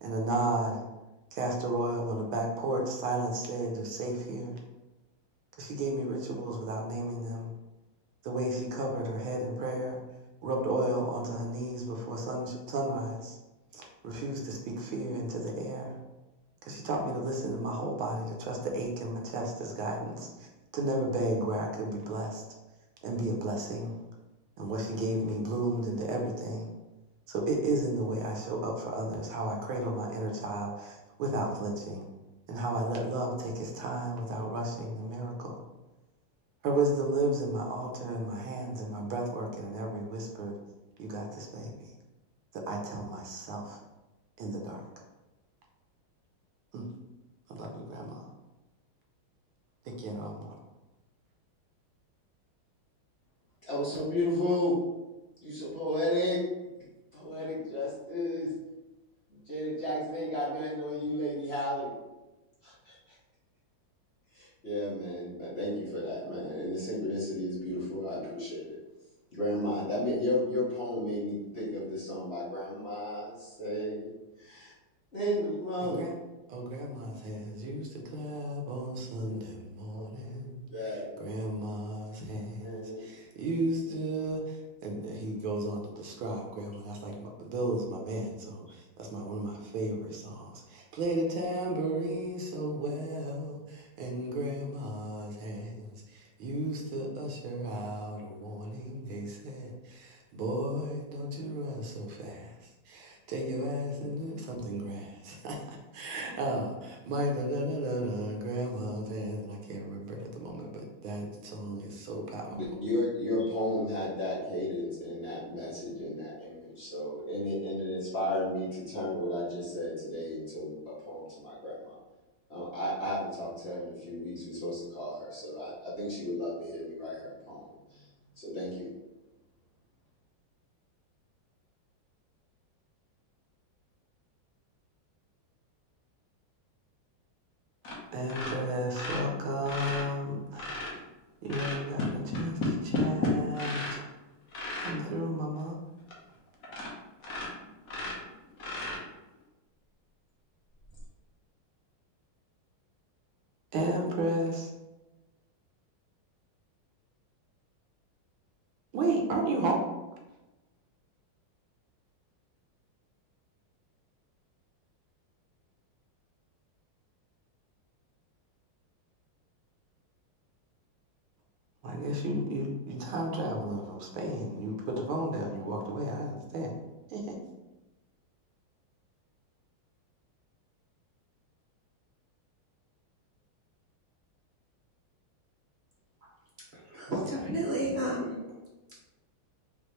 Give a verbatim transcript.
and a nod. Castor oil on the back porch, silence saying they're safe here. Cause she gave me rituals without naming them. The way she covered her head in prayer, rubbed oil onto her knees before sun sunrise, refused to speak fear into the air. Cause she taught me to listen to my whole body, to trust the ache in my chest as guidance, to never beg where I could be blessed and be a blessing. And what she gave me bloomed into everything. So it is in the way I show up for others, how I cradle my inner child without flinching, and how I let love take its time without rushing the miracle. Her wisdom lives in my altar, in my hands, in my breath work, and in every whisper, you got this, baby, that I tell myself in the dark. Mm. I love you, Grandma. Te quiero, amor. That was so beautiful. You so poetic. Poetic justice. Janet Jackson ain't got nothing on you, Lady Hallie. Yeah, man. Thank you for that, man. And the synchronicity is beautiful. I appreciate it. Grandma, that made, your, your poem made me think of this song by Grandma Say. Oh, gra- oh, Grandma's hands used to clap on Sunday morning. Yeah. Grandma's hands used to, and he goes on to describe Grandma. That's like my, Bill's my band, so that's my one of my favorite songs. Play the tambourine so well, and Grandma's hands used to usher out a warning. They said, boy, don't you run so fast. Take your ass into something grass. oh, my da da da da da, Grandma's hands. I can't remember it at the moment, but that song is so powerful. Your your poem had that cadence and that message and that image. So and it and it inspired me to turn what I just said today into a poem to my grandma. Um, I, I haven't talked to her in a few weeks. We're supposed to call her, so I, I think she would love to hear me write her a poem. So thank you. Empress, welcome. You ain't got a chance to chat. Come through, mama. Empress. Wait, aren't you home? I guess you, you, you time traveling from Spain. You put the phone down, you walked away. I understand. Definitely. Um,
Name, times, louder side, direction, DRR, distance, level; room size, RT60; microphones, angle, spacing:
voice 1, 0.0-0.8 1.3-4.6 5.6-7.5 8.2-10.0 10.4-13.4 13.7-16.0 16.6-22.4 23.0-24.0 24.6-26.7 27.3-32.1 32.5-35.6 36.6-40.6 41.0-41.9 42.5-43.8 44.4-44.8 46.7-46.9 47.5-48.3 49.8-50.6 75.8-76.1 76.5-112.6 138.1-140.9 141.4-144.1 144.8-145.8 153.7-154.7 158.9-159.9 171.8-176.7 177.1-177.4, right 1 dB, 80° right, 1 dB, 1.6 m, -34 dB
voice 2, 53.7-54.8 55.4-56.4 57.1-58.5 59.3-61.9 62.6-63.2 64.3-68.8 69.3-74.1 74.4-74.7 75.1-76.0 79.9-80.0 80.7-81.3 82.6-83.2 112.5-122.0 122.5-128.1 128.4-128.9, left 1 dB, 35° left, -8 dB, 1.3 m, -33 dB
sound 1, 137.8-138.0 138.3-141.0 141.5-144.0 144.5-145.0 145.6-145.7 146.1-146.2 146.6-146.9 147.2-149.4 150.9-151.0, left 2 dB, 50° left, 1.2 m, -34 dB
voice 3, 186.7-188.4, right 1 dB, 40° right, -5 dB, 1.1 m, -32 dB
5.3 x 3.1 x 3.1 m, 1.1 s
omnidirectional pair, 2.3 m